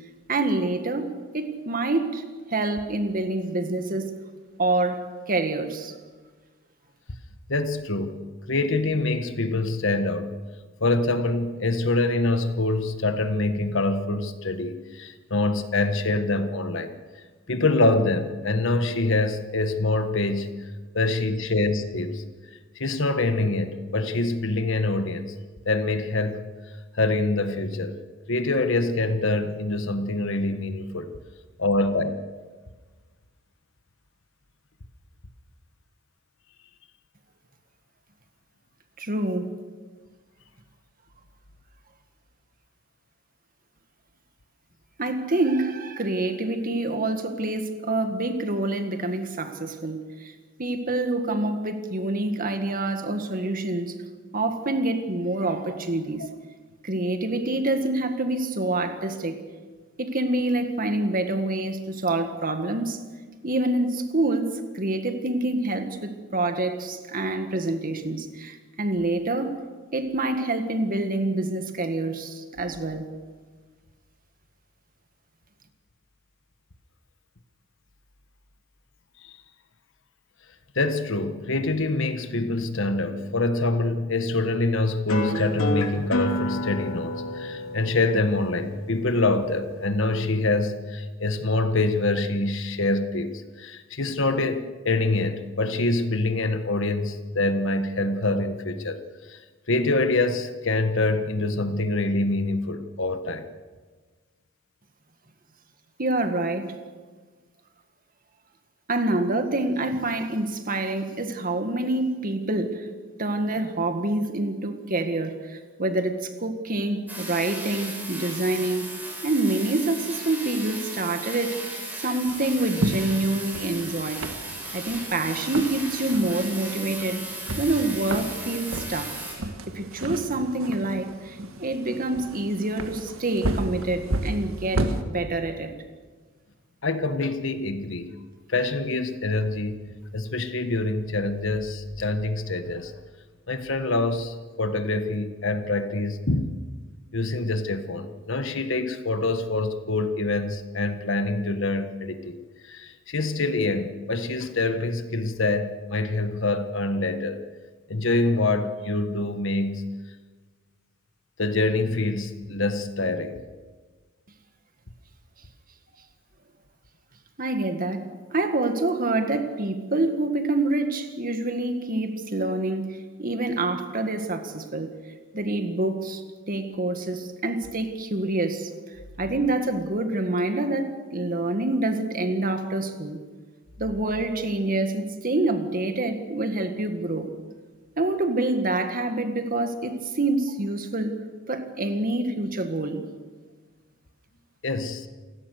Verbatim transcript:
and later it might help in building businesses or careers. That's true. Creativity makes people stand out. For example, a student in our school started making colorful study notes and shared them online. People love them, and now she has a small page where she shares tips. She's not earning yet, but she's building an audience that might help her in the future. Creative ideas can turn into something really meaningful over time. True. I think creativity also plays a big role in becoming successful. People who come up with unique ideas or solutions often get more opportunities. Creativity doesn't have to be so artistic, it can be like finding better ways to solve problems. Even in schools, creative thinking helps with projects and presentations, and later it might help in building business careers as well. That's true. Creativity makes people stand out. For example, a student in our school started making colorful study notes and shared them online. People loved them, and now she has a small page where she shares tips. She's not e- earning it, but she is building an audience that might help her in future. Creative ideas can turn into something really meaningful over time. You are right. Another thing I find inspiring is how many people turn their hobbies into career, whether it's cooking, writing, designing, and many successful people started it something we genuinely enjoy. I think passion keeps you more motivated when the work feels tough. If you choose something you like, it becomes easier to stay committed and get better at it. I completely agree. Passion gives energy, especially during challenges, challenging stages. My friend loves photography and practice using just a phone. Now she takes photos for school events and planning to learn editing. She is still young, but she is developing skills that might help her earn later. Enjoying what you do makes the journey feels less tiring. I get that. I've also heard that people who become rich usually keeps learning even after they're successful. They read books, take courses and stay curious. I think that's a good reminder that learning doesn't end after school. The world changes and staying updated will help you grow. I want to build that habit because it seems useful for any future goal. Yes,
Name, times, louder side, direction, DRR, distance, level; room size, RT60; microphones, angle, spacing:
voice 1, 0.3-2.2 2.5-4.1 4.6-6.0 39.0-39.5 45.0-50.3 50.6-53.9 54.3-56.3 56.8-59.4 60.0-63.0 63.4-69.6 69.9-73.1 106.0-106.7 108.9-112.9 113.2-118.9 119.2-121.6 122.0-124.2 124.7-127.3 127.6-129.2 129.7-135.7 167.4-174.9 175.3-178.7 179.2-183.2 183.8-187.3 188.0-191.2 191.5-193.1, right 2 dB, 45° right, 7 dB, 1.9 m, -26 dB
voice 2, 7.5-8.2 8.5-10.3 10.8-16.9 17.5-20.5 20.9-22.2 22.7-25.3 25.6-26.5 26.9-28.0 28.3-31.1 31.6-32.2 80.7-99.0 99.3-99.4 99.7-103.5 136.8-138.1 138.5-139.8 140.1-142.9 143.5-146.5 147.1-152.4 152.7-157.4 157.9-159.8 161.4-163.4 194.6-195.1, left 2 dB, 65° left, 9 dB, 1.5 m, -25 dB
sound 1, 85.1-90.1, left 1 dB, 85° left, 2.8 m, -30 dB
sound 2, 117.1-129.3, right 2 dB, 10° right, 6.2 m, -36 dB
sound 3, 122.3-135.0, right 1 dB, 85° right, 1.7 m, -33 dB
28.5 x 16.0 x 6.7 m, 1.4 s
head